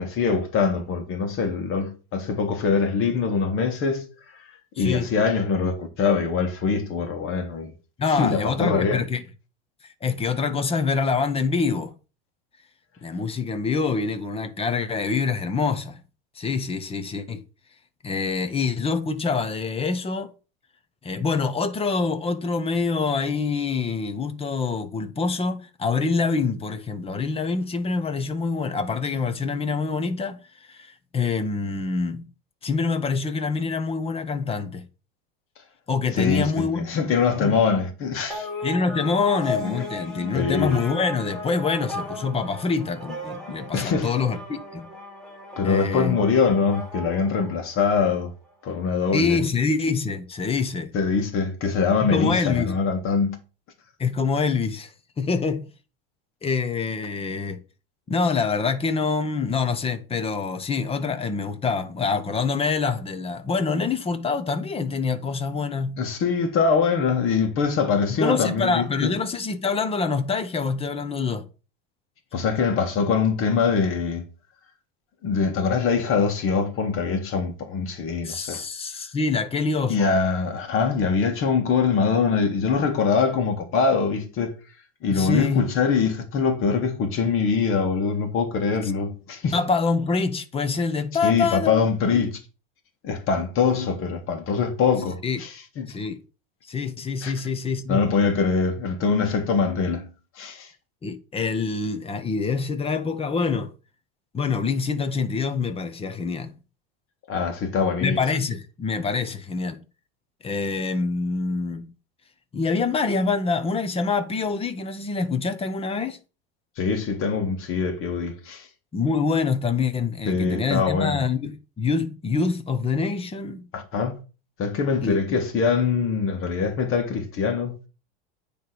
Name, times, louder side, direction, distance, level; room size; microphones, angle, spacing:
voice 1, 0.0-4.1 4.3-4.4 4.8-7.7 8.2-9.0 36.1-38.5 40.3-40.8 43.7-44.1 45.6-48.3 48.6-49.4 50.9-53.4 66.0-69.1 72.3-74.2 75.2-78.6 79.9-84.5 85.0-89.6 91.2-92.4 93.0-95.9 97.2-97.3 97.9-100.1 100.4-100.7 107.3-108.2 116.8-118.7 120.3-121.2 123.7-124.1 124.6-127.8, left 5 dB, 45° left, 1.8 m, -23 dB
voice 2, 4.8-5.1 8.0-9.2 10.0-11.9 13.0-16.0 16.4-17.4 18.0-20.3 21.0-30.4 30.7-32.3 32.6-34.8 35.9-36.9 37.4-37.5 38.6-44.9 45.6-46.2 49.1-50.9 52.0-52.8 54.0-54.9 55.2-55.7 56.4-57.6 58.1-66.0 68.2-71.4 78.2-80.2 85.1-85.7 89.5-91.8 92.1-92.3 95.2-95.4 95.9-96.2 96.7-98.0 101.0-103.7 104.3-106.6 108.0-109.8 110.4-111.9 112.5-116.2 118.9-123.6 125.0-125.2, left 4 dB, 20° left, 1.1 m, -25 dB
sound 1, 38.3-48.1, left 2 dB, ahead, 2.4 m, -35 dB
9.4 x 3.4 x 6.0 m
supercardioid pair, 125°, 30 cm